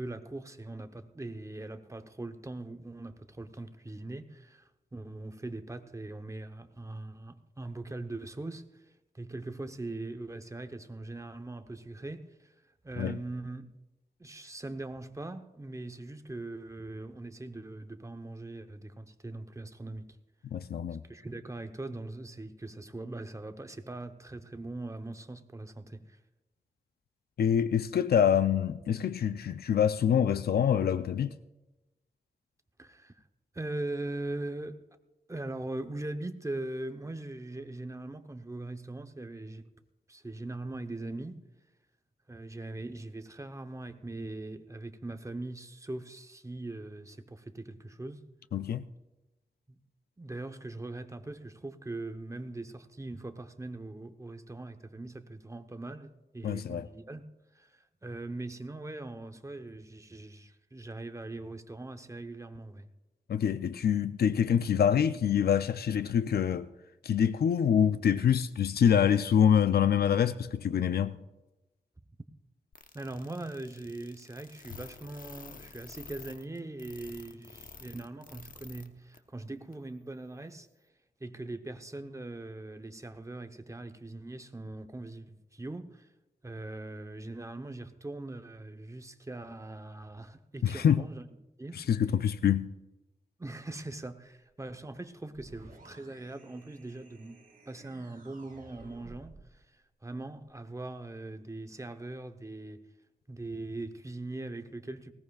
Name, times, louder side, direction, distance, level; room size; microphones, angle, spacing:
voice 1, 0.0-8.8 9.1-12.5 12.8-13.7 14.2-20.2 21.0-26.2 32.8-33.2 33.5-34.8 35.3-39.7 40.1-41.4 42.3-48.2 49.7-49.8 50.2-57.2 57.5-62.9 72.9-80.7 81.2-86.1 86.4-91.2 91.6-91.8 93.4-102.8 103.3-105.1, right 2 dB, 20° right, 0.9 m, -41 dB
voice 2, 20.5-21.0 27.4-31.3 48.5-48.9 56.4-56.9 63.3-66.7 67.0-71.2 90.6-91.0 91.7-92.7, left 8 dB, 85° left, 0.4 m, -26 dB
sound 1, 72.7-78.9 79.1-79.2 79.7-79.8, left 5 dB, 60° left, 1.1 m, -49 dB
sound 2, 95.3-99.5, right 3 dB, 60° right, 4.1 m, -54 dB
19.5 x 16.5 x 2.4 m
wide cardioid pair, 90°, 16 cm